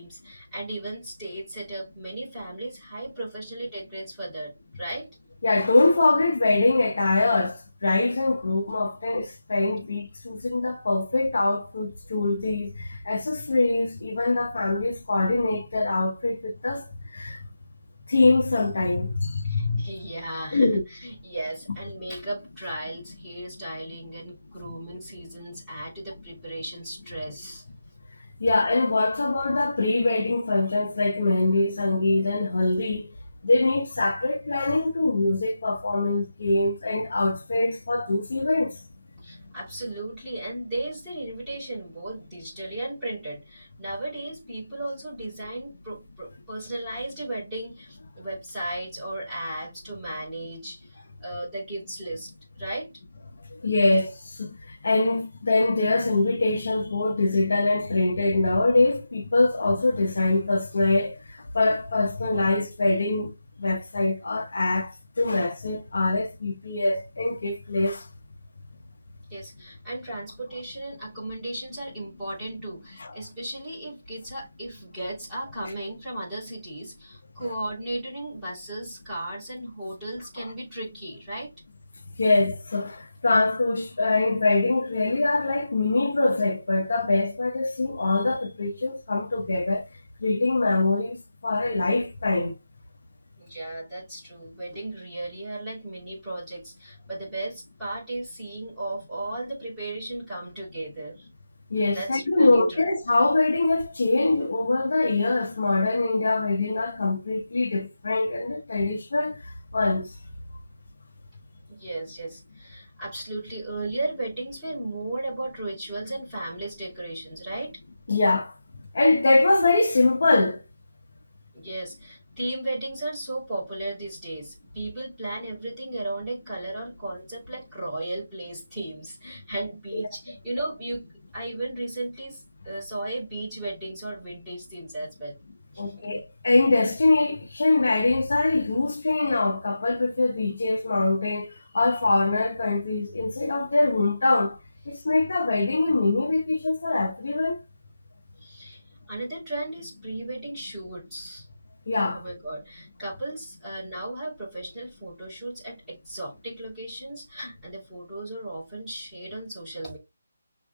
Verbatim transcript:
teams, and even stage setup. Many families hire professionally decorates for that, right? Yeah, don't forget wedding attires. Brides and groom often spend weeks choosing the perfect outfits, jewelries, accessories. Even the families coordinate their outfit with the theme sometimes. Yeah, yes, and makeup trials, hairstyling, and grooming seasons add to the preparation stress. Yeah, and what's about the pre-wedding functions like Mehndi, Sangeet, and Haldi? They need separate planning to music performance, games, and outfits for those events. Absolutely, and there's their invitation both digitally and printed. Nowadays, people also design pro- pro- personalized wedding websites or apps to manage uh, the gifts list, right? Yes, and then there's invitations, both digital and printed. Nowadays, people also design personal, per- personalized wedding website or apps to message R S V P S and gift list. Yes, and transportation and accommodations are important too, especially if kids are if guests are coming from other cities. Coordinating buses, cars, and hotels can be tricky, right? Yes, so transport and wedding really are like mini project, but the best part is seeing all the preparations come together, creating memories for a lifetime. Yeah, that's true. Wedding really are like mini projects, but the best part is seeing of all the preparation come together. Yes, have That's you really true. noticed how wedding have changed over the years? Modern India wedding are completely different than the traditional ones. Yes, yes, absolutely. Earlier weddings were more about rituals and families decorations, right? Yeah, and that was very simple. Yes, theme weddings are so popular these days. People plan everything around a color or concept like royal place themes and beach. You know, you I even recently uh, saw a beach weddings or vintage themes as well. Okay, and destination weddings are a huge trend now. Couple prefer beaches, mountains, or foreigner countries instead of their hometown. It's make the wedding a mini vacation for everyone. Another trend is pre-wedding shoots. Oh Yeah, my God. Couples uh, now have professional photo shoots at exotic locations, and the photos are often shared on social media.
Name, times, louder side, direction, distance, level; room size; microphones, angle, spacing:
voice 1, 0.0-5.1 19.4-27.6 39.2-52.3 52.6-52.9 69.3-81.5 93.4-101.3 101.9-102.9 111.7-117.7 121.5-135.4 135.7-136.1 148.4-151.5 152.1-160.0, right 1 dB, 5° right, 3.1 m, -35 dB
voice 2, 5.4-7.6 7.8-16.9 17.1-17.4 18.1-19.9 20.5-20.8 28.4-33.1 33.4-38.7 53.6-54.5 54.8-61.1 61.5-63.3 63.6-68.0 73.0-73.2 82.2-89.8 90.2-91.2 91.4-92.5 101.7-109.4 109.7-110.1 118.1-118.5 118.9-120.6 129.9-130.0 135.8-144.6 144.9-147.6 151.9-152.2, left 2 dB, 60° left, 1.0 m, -23 dB
6.3 x 3.3 x 2.3 m
hypercardioid pair, 175°, 0 cm